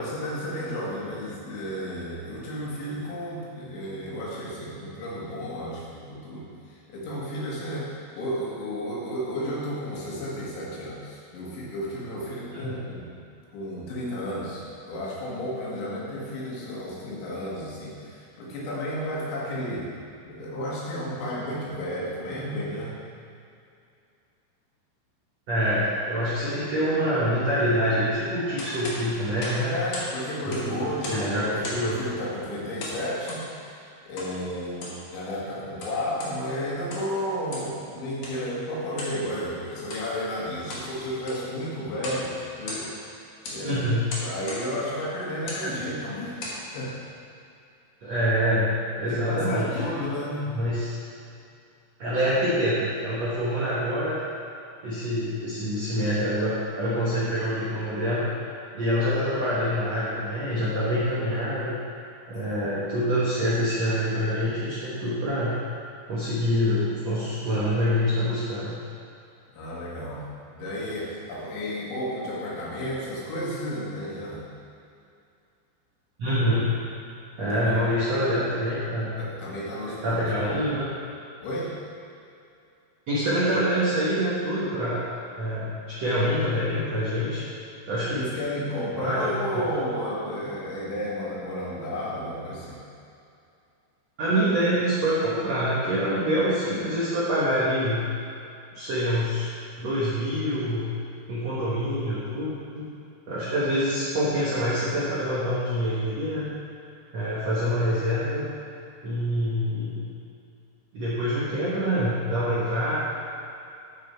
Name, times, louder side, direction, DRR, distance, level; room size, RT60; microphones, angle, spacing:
voice 1, 0.0-13.2 13.5-19.9 20.2-23.0 29.6-43.2 43.5-43.8 44.2-46.4 46.7-47.0 49.1-50.5 62.3-62.7 69.5-74.4 77.5-77.8 79.2-80.6 81.4-81.8 88.1-92.8, equal, 90° left, -6 dB, 4.3 m, -32 dB
voice 2, 25.5-29.7 30.6-32.0 43.6-44.0 48.0-48.7 49.0-49.8 50.5-51.0 52.0-54.2 54.8-58.3 58.7-61.7 62.3-65.5 66.1-68.8 76.2-76.7 77.4-79.1 79.8-80.9 83.1-85.0 85.3-87.4 87.9-88.2 89.0-89.7 94.2-98.0 98.7-99.5 99.8-100.9 101.3-102.8 103.3-106.5 107.1-108.5 109.0-110.1 110.9-112.9, equal, 70° right, -9 dB, 1.5 m, -26 dB
sound 1, 28.6-30.1 30.4-31.3 31.6-32.0 32.8-33.4 34.2-34.3 34.7-35.0 35.6-36.3 36.8-37.1 37.5-37.7 38.2-38.4 38.9-39.2 39.8-40.1 40.5-40.9 41.2-41.5 42.0-42.2 42.5-43.1 43.4-43.6 44.1-44.6 45.3-45.7 46.2-46.6, left 2 dB, 55° left, 2.6 m, -36 dB
12.0 x 6.1 x 4.5 m, 2.5 s
omnidirectional pair, 5.1 m